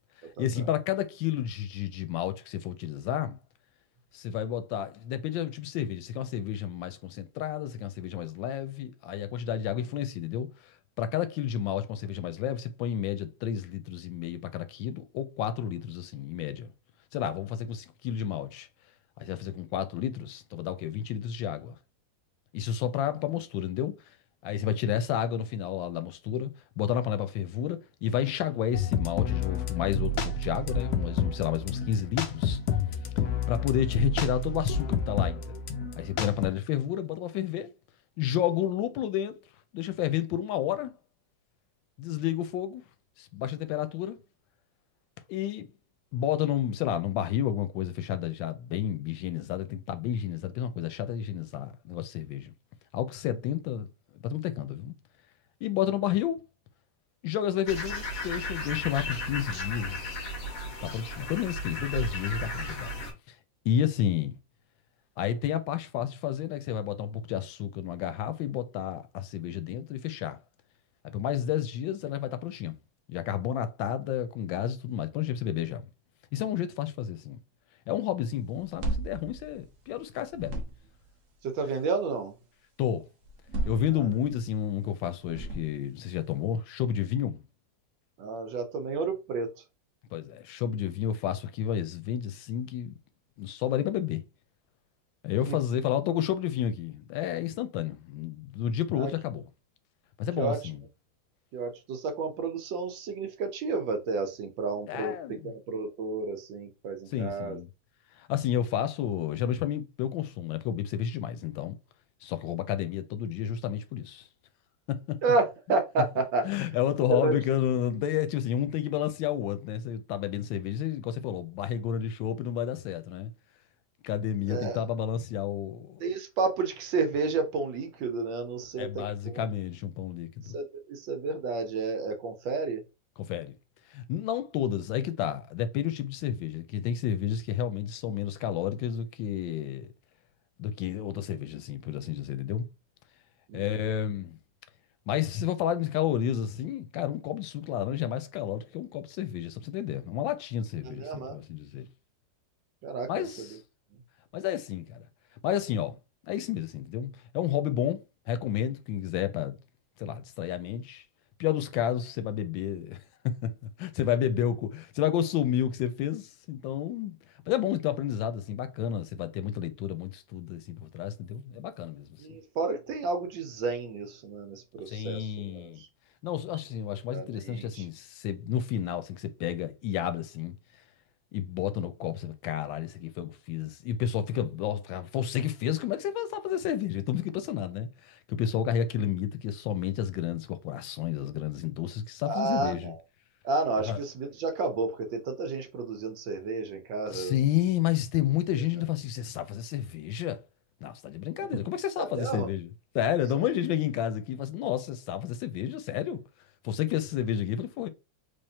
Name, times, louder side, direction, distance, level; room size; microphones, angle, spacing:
voice 1, 0.4-3.4 4.1-10.5 11.0-16.7 17.1-18.7 19.2-21.8 22.5-23.9 24.4-32.6 33.5-35.6 36.0-37.7 38.2-39.4 39.7-40.9 42.0-42.8 43.2-44.2 45.3-45.7 46.1-52.5 52.9-53.9 54.2-54.9 55.6-56.4 57.2-60.3 60.8-62.9 63.3-63.4 63.6-64.3 65.2-70.4 71.1-72.8 73.1-75.8 76.3-77.4 77.9-80.6 82.8-83.1 83.7-87.4 90.1-92.9 93.4-94.2 95.2-99.4 100.2-100.8 104.9-105.5 107.1-107.7 108.2-111.8 112.2-114.3 114.9-115.2 116.4-123.3 124.0-126.0 128.8-130.5 133.2-133.5 133.9-139.9 140.6-142.7 143.5-144.4 145.1-151.9 153.1-153.6 154.3-155.0 155.4-156.0 156.3-159.6 160.0-161.0 161.4-163.0 163.2-167.2 167.5-172.4 174.9-175.8 176.2-180.5 181.3-192.9 193.9-194.0 197.1-200.4 200.8-202.7 202.9-206.2 206.6-207.9, left 10 dB, 90° left, 1.3 m, -31 dB
sound 1, 28.7-36.5, left 5 dB, 70° left, 0.9 m, -30 dB
sound 2, 57.7-63.1, left 1 dB, 50° left, 1.5 m, -35 dB
sound 3, 78.5-80.0 80.3-81.1 83.2-84.5 85.2-86.0, right 1 dB, 55° right, 0.9 m, -34 dB
voice 2, 81.4-82.3 83.9-84.1 88.2-89.5 95.5-95.6 98.9-99.1 100.4-100.6 101.5-107.6 115.2-116.4 117.1-117.3 124.5-124.8 126.0-129.4 130.4-132.8 143.5-143.8 150.8-151.4 152.8-153.3 172.2-175.9 177.1-177.8 192.2-192.9 193.4-197.3 202.0-202.5 203.3-203.4, right 4 dB, 80° right, 1.5 m, -31 dB
3.4 x 3.3 x 2.7 m
omnidirectional pair, 2.0 m